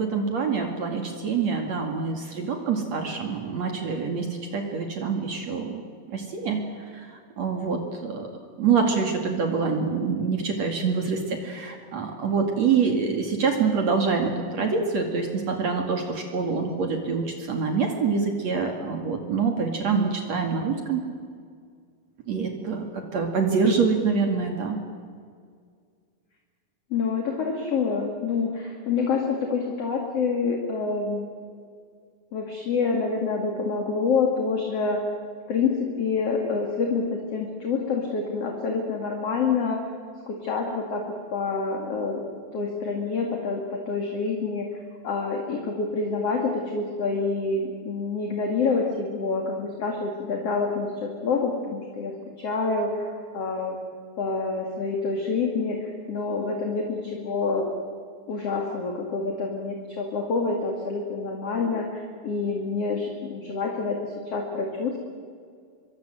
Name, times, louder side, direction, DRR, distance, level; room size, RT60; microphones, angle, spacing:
voice 1, 0.0-5.8 6.1-6.6 6.9-7.1 7.4-8.3 8.6-21.1 22.3-24.8, right 5 dB, 50° right, 3 dB, 3.1 m, -25 dB
voice 2, 26.9-31.3 32.3-35.0 35.5-39.8 40.3-42.2 42.5-44.7 45.0-53.8 54.2-57.7 58.3-65.0, left 4 dB, 45° left, 1 dB, 3.1 m, -27 dB
25.0 x 23.5 x 7.8 m, 2.1 s
omnidirectional pair, 4.4 m